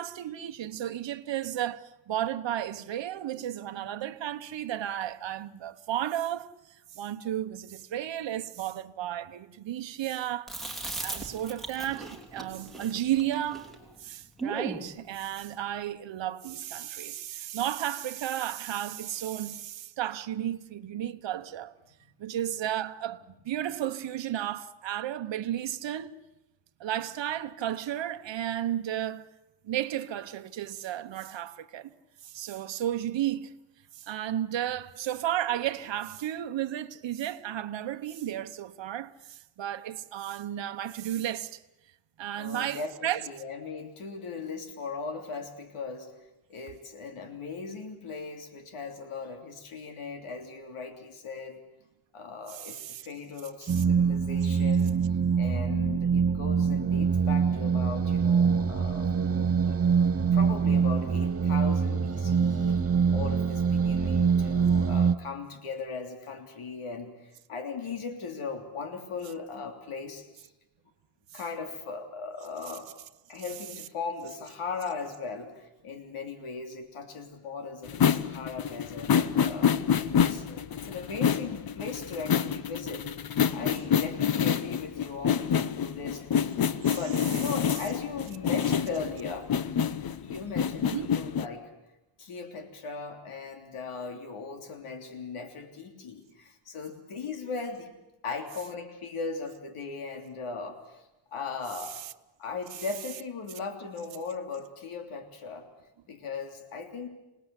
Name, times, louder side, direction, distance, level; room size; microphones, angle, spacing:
voice 1, 0.0-6.5 6.9-10.5 11.0-13.6 14.0-21.7 22.2-26.2 26.8-29.3 29.6-31.9 32.2-33.6 34.1-41.6 42.2-43.2 52.5-53.0 86.8-87.0 90.8-91.1, right 11 dB, 60° right, 1.1 m, -33 dB
Chewing mastication, 10.5-14.9, right 3 dB, ahead, 3.0 m, -38 dB
voice 2, 42.3-46.1 46.5-51.6 52.1-55.0 55.4-59.1 59.7-59.8 60.3-62.8 63.1-70.5 71.3-72.9 73.3-83.1 83.5-86.5 86.9-89.5 90.2-91.7 92.2-97.9 98.2-101.0 101.3-102.0 102.4-105.7 106.1-107.1, left 4 dB, 90° left, 3.3 m, -38 dB
sound 1, 53.7-65.2, right 6 dB, 30° right, 0.8 m, -24 dB
sound 2, 77.9-91.5, left 8 dB, 45° left, 0.9 m, -27 dB
27.0 x 18.5 x 8.2 m
wide cardioid pair, 140°, 49 cm